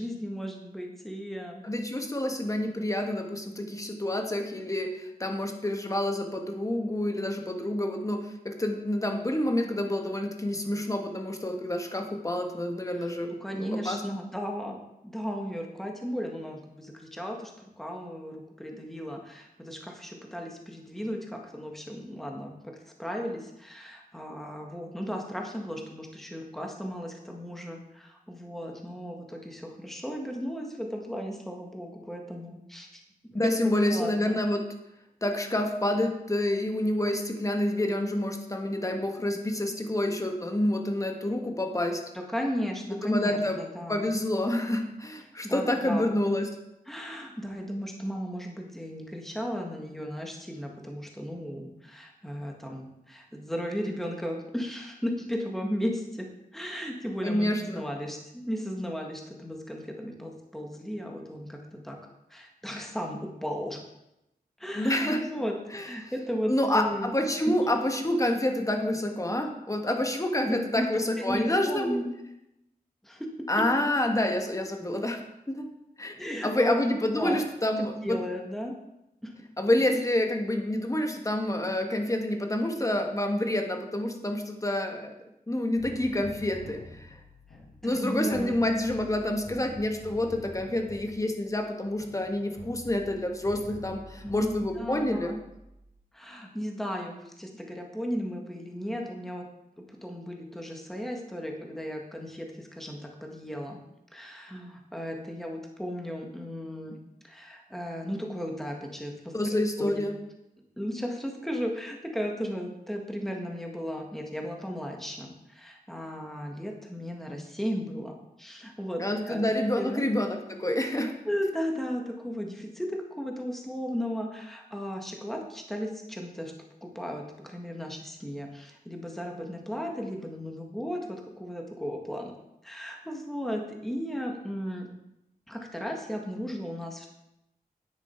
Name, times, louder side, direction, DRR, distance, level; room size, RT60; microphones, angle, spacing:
voice 1, 0.0-1.6 13.0-14.8 15.0-33.0 33.3-34.4 42.1-44.0 45.4-46.2 46.9-56.3 56.5-62.0 62.3-63.8 64.6-65.5 65.8-67.1 67.5-67.7 70.5-70.8 71.2-72.1 73.0-73.3 76.2-76.7 77.1-77.4 77.8-78.7 79.2-79.3 87.8-88.5 89.5-89.7 94.2-95.4 96.1-99.4 99.8-103.8 104.1-107.0 107.2-109.4 109.8-110.0 110.8-119.4 119.8-120.1 121.3-126.5 126.8-132.3 132.6-134.9 135.5-137.1, equal, ahead, 1 dB, 1.7 m, -35 dB
voice 2, 1.6-8.2 8.4-14.2 33.3-34.6 35.2-42.0 43.0-43.6 43.9-46.5 57.2-57.8 64.7-65.2 65.7-65.9 66.5-72.0 73.5-75.2 75.5-75.7 76.0-78.2 79.6-85.1 85.5-87.1 87.8-95.4 109.3-110.1 119.0-121.1, left 1 dB, 20° left, 4 dB, 1.5 m, -28 dB
sound 1, 85.8-95.9, left 1 dB, 90° left, 4.5 m, -48 dB
10.0 x 9.6 x 4.5 m, 0.87 s
wide cardioid pair, 90°, 16 cm